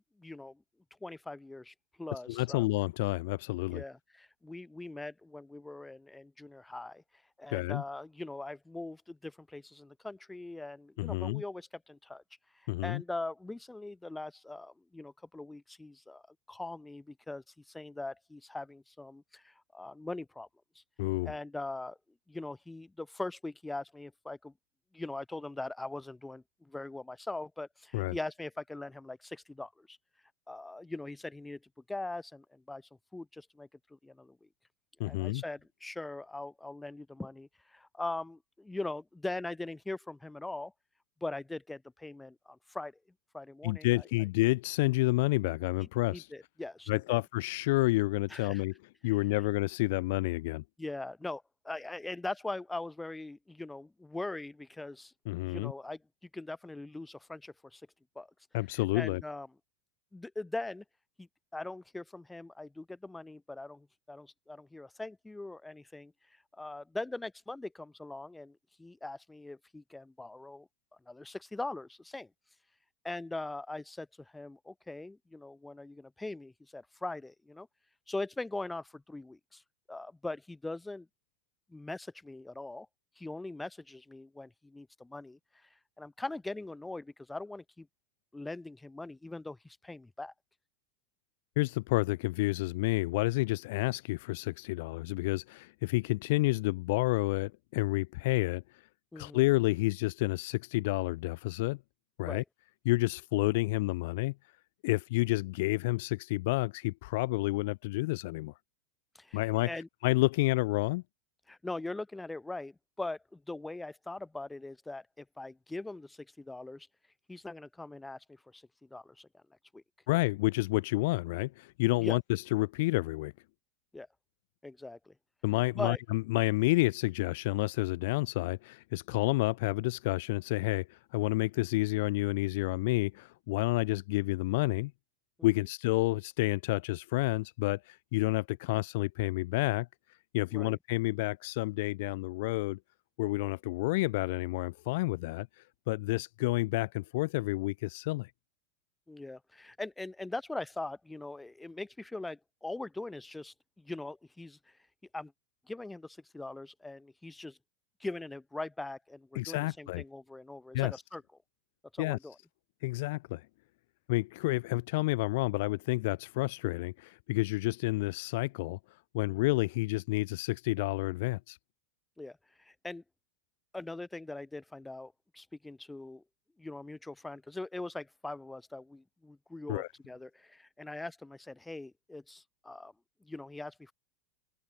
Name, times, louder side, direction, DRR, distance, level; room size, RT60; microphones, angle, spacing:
voice 1, 0.2-0.6 1.0-2.7 3.7-7.0 7.4-12.2 12.5-16.2 16.5-20.5 20.7-20.8 21.2-22.0 22.3-24.5 24.9-30.0 30.5-31.6 31.9-32.8 33.1-34.5 35.0-40.7 41.2-42.9 43.3-44.0 45.8-47.2 48.3-48.6 49.0-49.1 50.8-56.0 56.3-57.8 58.1-58.3 58.7-59.5 60.1-60.8 61.2-70.7 71.1-72.3 73.0-77.7 78.1-79.6 79.9-81.1 81.7-82.9 83.2-85.7 86.0-87.9 88.3-90.3 99.1-99.4 102.3-102.4 109.1-109.9 111.5-116.9 117.3-118.6 118.9-119.4 119.7-119.8 122.0-122.2 123.9-124.1 124.6-125.1 125.7-126.0 135.4-135.5 140.5-140.8 149.1-154.7 155.1-155.3 155.7-157.6 158.0-161.2 161.9-162.3 169.3-169.5 172.2-173.0 173.7-176.2 176.6-182.9 183.2-183.9, left 2 dB, 5° left, 6.3 m, -41 dB
voice 2, 2.3-3.8 7.5-7.8 11.0-11.4 12.7-13.0 21.0-21.3 27.9-28.1 35.0-35.4 43.6-46.3 46.9-48.7 49.0-50.6 55.3-55.7 58.5-59.2 91.6-98.9 99.1-101.8 102.2-102.4 102.8-104.3 104.8-108.5 109.3-109.7 110.0-111.0 120.1-123.3 125.4-134.9 135.4-142.8 143.2-148.3 159.3-160.0 160.7-160.9 162.0-162.2 162.8-163.5 164.1-171.6 179.7-179.9, left 21 dB, 60° left, 1.1 m, -30 dB
open air
supercardioid pair, 145°, 0 cm